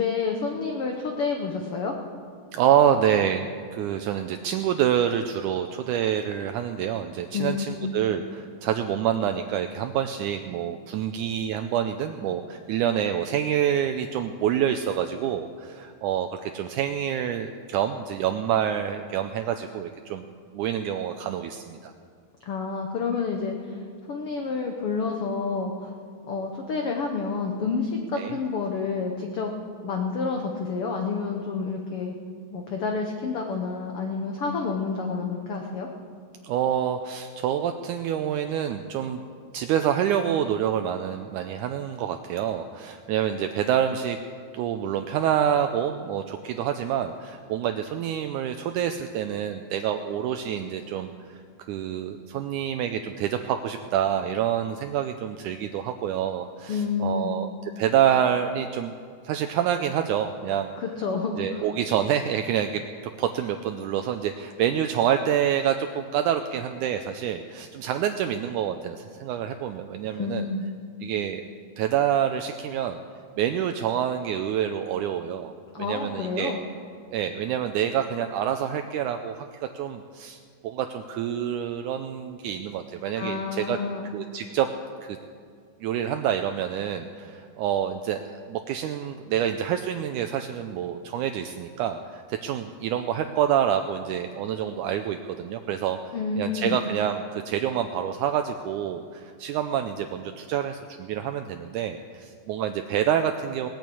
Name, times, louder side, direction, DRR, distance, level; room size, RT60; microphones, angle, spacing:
voice 1, 0.0-1.9 7.3-7.9 22.4-23.8 24.1-25.9 26.3-29.5 29.8-32.1 32.5-35.9 56.7-57.4 60.8-61.6 70.1-70.6 75.7-76.6 83.2-84.1 96.1-96.8, left 4 dB, 80° left, 2 dB, 1.2 m, -29 dB
voice 2, 2.5-20.3 20.5-21.9 28.2-28.4 36.4-39.2 39.5-44.2 44.5-51.4 51.7-58.9 59.2-60.7 61.4-70.5 71.0-71.4 71.8-73.0 73.4-76.6 77.1-83.8 84.1-84.7 85.0-85.2 85.8-103.7, right 9 dB, 85° right, 7 dB, 1.8 m, -27 dB
18.5 x 9.3 x 8.5 m, 2.2 s
omnidirectional pair, 4.1 m